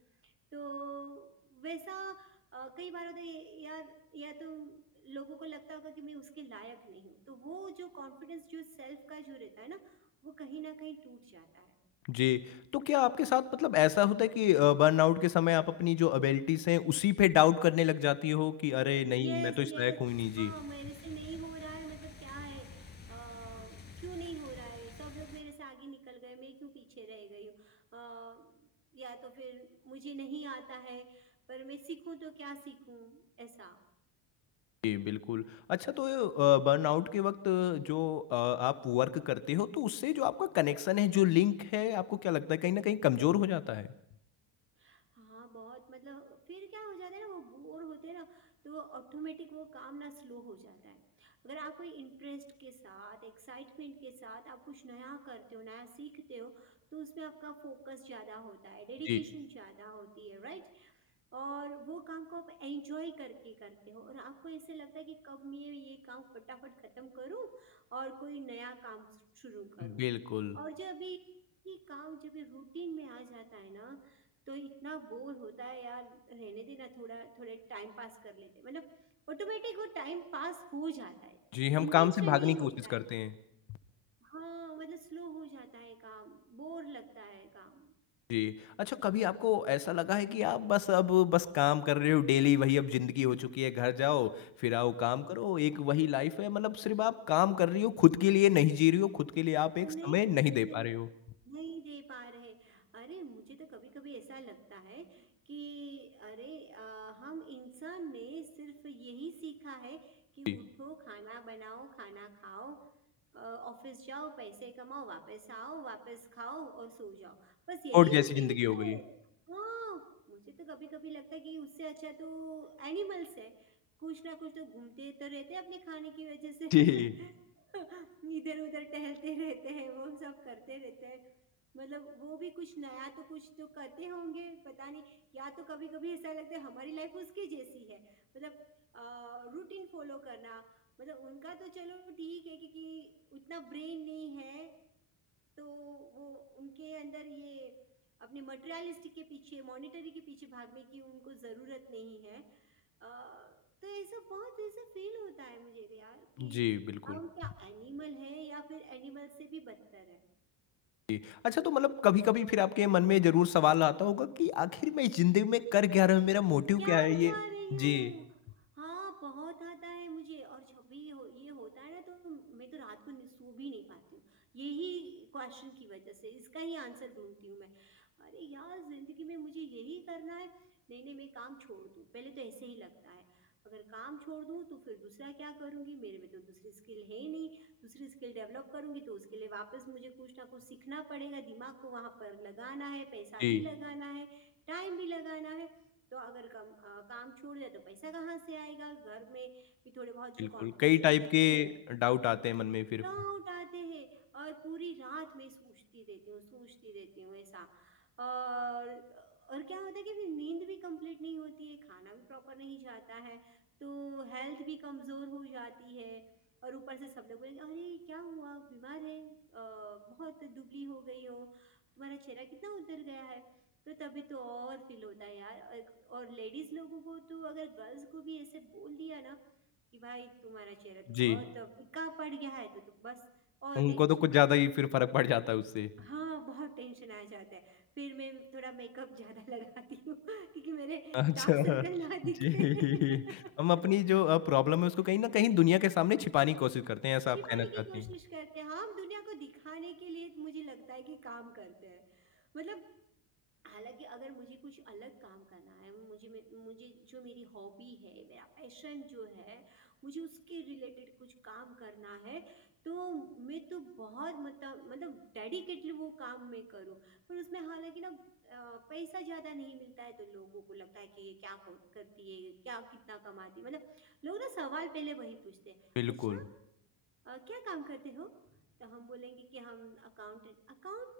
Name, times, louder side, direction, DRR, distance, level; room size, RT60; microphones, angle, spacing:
voice 1, 0.2-10.0 10.2-11.7 19.2-20.0 20.4-28.5 28.9-33.8 44.8-60.9 61.3-69.1 69.3-70.0 70.5-71.2 71.6-78.8 79.3-81.4 81.8-83.0 84.2-87.9 95.1-95.3 99.8-100.1 100.6-101.0 101.4-112.8 113.3-119.0 119.5-120.0 120.3-126.9 127.2-127.3 127.6-131.2 131.7-138.5 138.9-140.6 141.0-144.7 145.6-147.7 148.2-152.4 153.0-156.6 157.0-160.2 166.8-168.2 168.7-180.5 180.9-195.7 196.1-201.7 202.9-216.2 216.6-223.4 223.9-229.4 229.9-231.7 231.9-233.2 233.6-234.3 236.0-243.3 247.3-252.8 253.6-275.7 276.1-276.5 277.2-278.3 278.8-281.1, right 4 dB, 25° right, 10 dB, 3.4 m, -45 dB
voice 2, 12.1-20.5 34.8-43.9 59.1-59.2 69.8-70.6 81.5-83.3 88.3-88.5 88.8-101.1 110.5-110.6 117.9-119.0 126.7-127.1 156.4-157.2 161.1-167.3 167.8-168.1 193.4-193.6 200.4-203.0 231.1-231.4 233.8-235.9 241.1-241.8 242.4-243.2 243.6-247.7 276.0-276.4, left 14 dB, 70° left, 14 dB, 1.5 m, -28 dB
sound 1, 20.0-25.4, left 4 dB, 20° left, 6.8 m, -50 dB
24.5 x 24.0 x 5.6 m, 0.71 s
cardioid pair, 135°, 48 cm